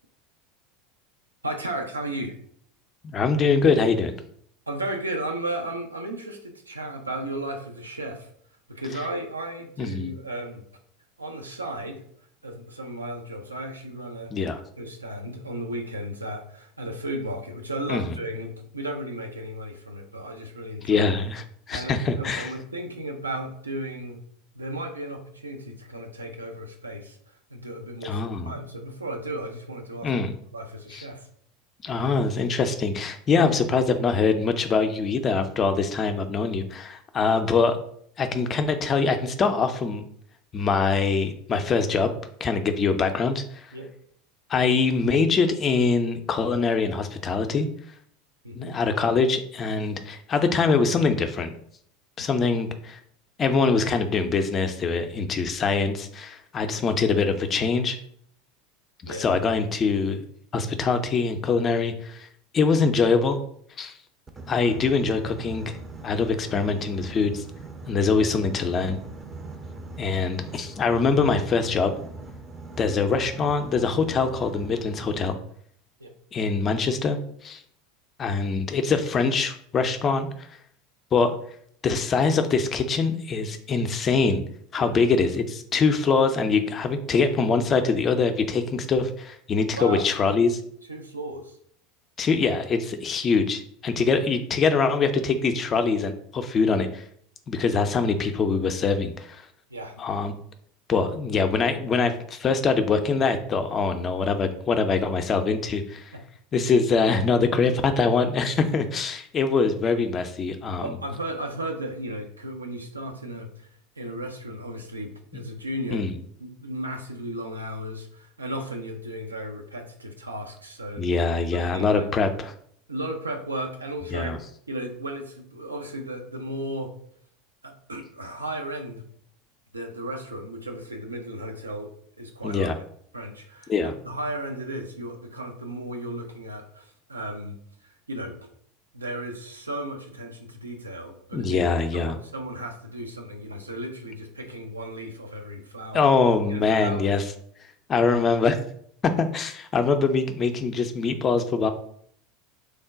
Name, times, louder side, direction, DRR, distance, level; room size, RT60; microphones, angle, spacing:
voice 1, 1.4-2.3 4.7-8.3 8.7-10.6 11.2-12.0 12.4-14.4 14.8-21.1 21.7-24.2 24.5-27.2 27.5-30.1 30.5-31.3 43.7-43.9 48.4-48.8 59.1-59.3 76.0-76.1 84.8-85.0 89.8-90.4 90.9-91.6 99.7-100.0 106.1-106.2 110.8-113.7 114.0-116.0 116.4-121.1 121.5-122.1 122.9-124.3 124.7-126.9 127.6-129.0 129.7-131.9 132.2-132.7 133.1-137.6 138.1-138.4 138.9-141.6 141.9-146.1 146.5-147.1, right 1 dB, 85° right, 4 dB, 0.5 m, -34 dB
voice 2, 3.0-4.2 9.8-10.1 14.3-14.6 17.9-18.2 20.9-22.5 28.0-28.5 30.0-30.3 30.9-31.0 31.8-37.8 38.2-40.1 40.5-42.1 42.4-43.7 44.5-47.7 48.6-51.5 52.2-53.0 53.4-58.0 59.0-60.2 60.5-62.3 62.5-63.4 63.8-63.9 64.5-65.7 66.0-67.4 67.9-69.0 70.0-71.9 72.8-75.4 76.3-77.6 78.2-80.5 81.1-81.3 81.8-84.4 84.7-90.6 92.2-97.0 97.5-99.4 100.0-100.3 100.9-106.1 106.5-111.0 115.9-116.1 121.0-122.5 124.1-124.4 132.4-132.8 133.7-133.9 141.3-142.2 145.9-147.2 147.9-148.6 149.2-151.7, left 4 dB, 30° left, 8 dB, 0.4 m, -23 dB
Boat Water vehicle, 64.3-75.3, right 2 dB, 20° right, 0.5 m, -40 dB
3.2 x 2.1 x 3.6 m, 0.64 s
figure-of-eight pair, 80°, 0 cm